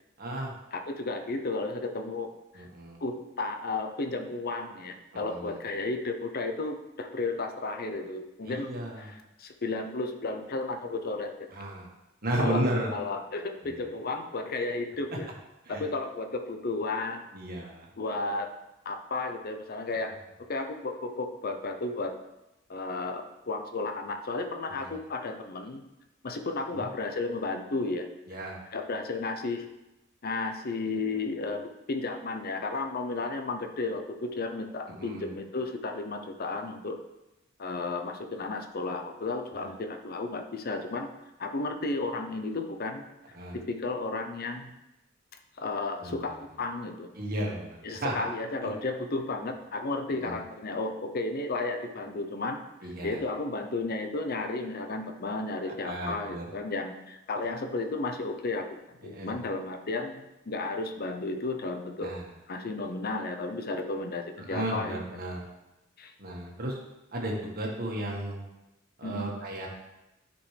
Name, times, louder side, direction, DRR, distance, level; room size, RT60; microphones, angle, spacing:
voice 1, 0.2-0.5 2.5-3.0 5.3-5.6 8.4-9.1 11.5-11.9 12.2-12.9 13.6-13.8 15.7-15.8 17.3-17.9 24.8-25.0 26.7-26.9 28.3-28.6 35.0-35.3 39.5-39.7 43.3-43.6 46.0-46.3 47.2-48.1 48.6-48.7 50.2-50.4 52.8-53.2 55.8-56.5 59.1-59.3 62.0-62.2 64.5-65.4 66.2-66.8 67.1-68.4 69.0-69.7, right 1 dB, 45° right, -1 dB, 1.5 m, -33 dB
voice 2, 0.7-2.7 3.0-8.7 9.0-11.3 12.4-12.6 12.9-15.3 15.7-17.2 18.0-18.5 18.8-22.1 22.7-25.8 26.2-29.7 30.2-37.0 37.6-41.1 41.4-43.0 43.5-44.7 45.6-47.1 47.8-52.6 53.0-58.7 59.0-62.1 62.5-65.0 66.0-66.1 69.0-69.3, left 3 dB, 50° left, 6 dB, 0.7 m, -33 dB
10.0 x 5.1 x 3.3 m, 0.95 s
head